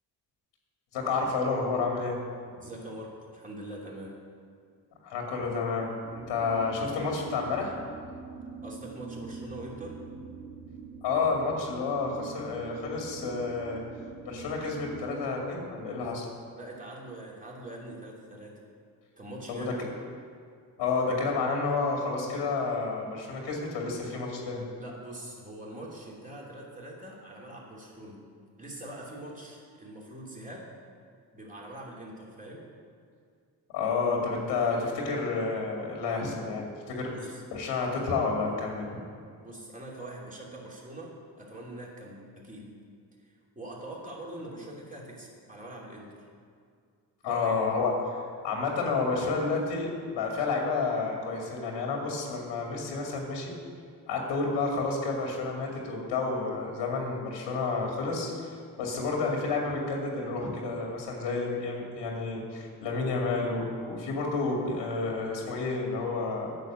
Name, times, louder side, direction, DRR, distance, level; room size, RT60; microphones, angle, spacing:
voice 1, 0.9-2.2 2.6-2.7 5.0-7.7 11.0-13.8 14.3-16.3 19.5-19.7 20.8-24.6 33.7-39.0 47.2-47.9 48.4-53.5 54.1-66.6, left 4 dB, 90° left, 0 dB, 2.4 m, -30 dB
voice 2, 2.6-4.2 8.6-10.0 16.5-18.6 19.2-19.8 24.8-28.3 28.6-30.8 31.3-32.7 37.1-37.4 39.4-42.7 43.2-46.3 47.2-47.7 55.2-55.3, right 1 dB, 20° right, -3 dB, 2.9 m, -43 dB
sound 1, 6.0-15.3, right 4 dB, 90° right, 1.7 m, -44 dB
10.0 x 6.7 x 8.6 m, 2.2 s
cardioid pair, 100°, 42 cm